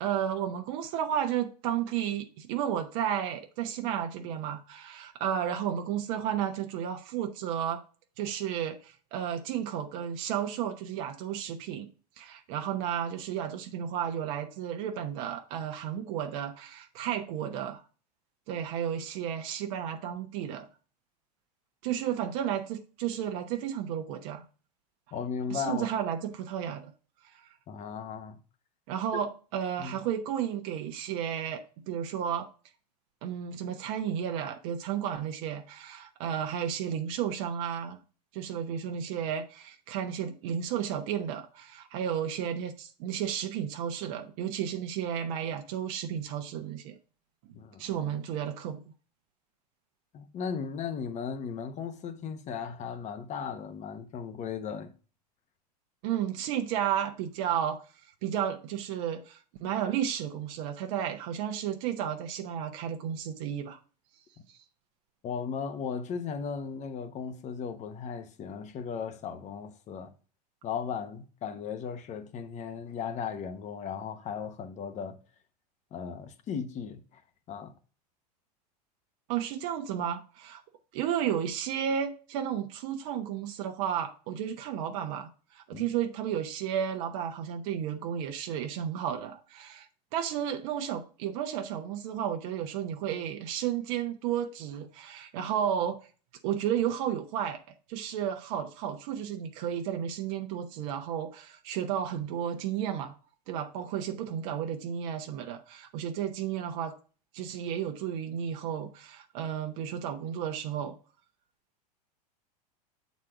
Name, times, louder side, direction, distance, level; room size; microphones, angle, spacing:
voice 1, 0.0-7.8 8.2-11.9 12.2-17.8 18.5-20.7 21.8-24.4 25.5-26.9 27.2-27.3 28.9-32.5 33.2-38.0 38.3-47.0 47.8-48.8 56.0-57.8 58.2-63.8 79.3-80.6 80.9-96.0 96.4-97.6 97.9-103.2 103.5-107.0 107.3-110.9, right 9 dB, 55° right, 1.0 m, -33 dB
voice 2, 25.1-25.9 27.7-28.4 29.8-30.0 47.5-47.8 50.1-54.9 65.2-70.1 70.6-75.2 75.9-77.2 77.5-77.7 85.7-85.9, left 6 dB, 35° left, 1.1 m, -36 dB
7.6 x 4.2 x 4.8 m
hypercardioid pair, 100°, 21 cm